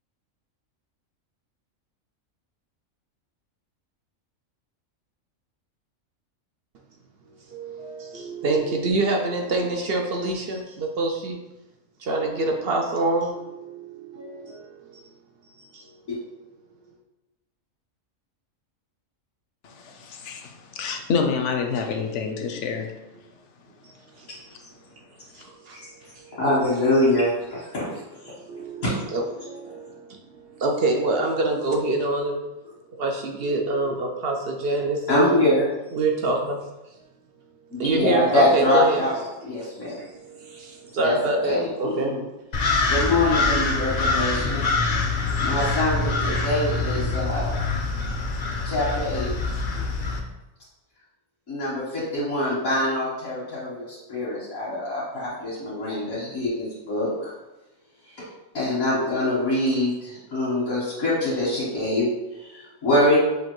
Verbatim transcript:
Thank you. Do you have anything to share, Felicia, before she try to get Apostle on? No, ma'am, I didn't have anything to share. Hallelujah. Okay, well, I'm going to go ahead on while she get um, Apostle Janice. I'm here. We're talking. You're here? Okay, go ahead. Yes, ma'am. Sorry yes, about that. Okay. Good morning, everyone. My assignment today is uh, chapter eight, number fifty-one, Bind All Territorial Spirits, out of uh, Prophetess Miranda Higgins' book. And I'm going to read um, the scripture that she gave. Worry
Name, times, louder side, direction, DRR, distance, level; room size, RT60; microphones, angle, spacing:
voice 1, 7.5-11.4 12.0-15.0 15.6-15.9 25.3-25.8 28.4-28.9 29.1-30.1 30.6-32.4 33.0-35.4 35.9-36.6 37.8-39.0 39.6-39.7 40.0-42.1, right 2 dB, 60° right, 2 dB, 0.6 m, -26 dB
voice 2, 19.6-22.9, left 5 dB, 65° left, 4 dB, 0.9 m, -27 dB
voice 3, 26.3-28.3 28.8-28.9 35.1-35.7 37.7-40.0 41.0-42.2 42.5-44.7 45.4-47.6 48.6-49.3 51.5-57.3 58.1-58.3 58.5-63.2, left 1 dB, 85° left, -9 dB, 1.8 m, -24 dB
sound 1, 42.5-50.2, left 3 dB, 50° left, 0.5 m, -25 dB
6.4 x 2.6 x 3.0 m, 1.0 s
omnidirectional pair, 1.4 m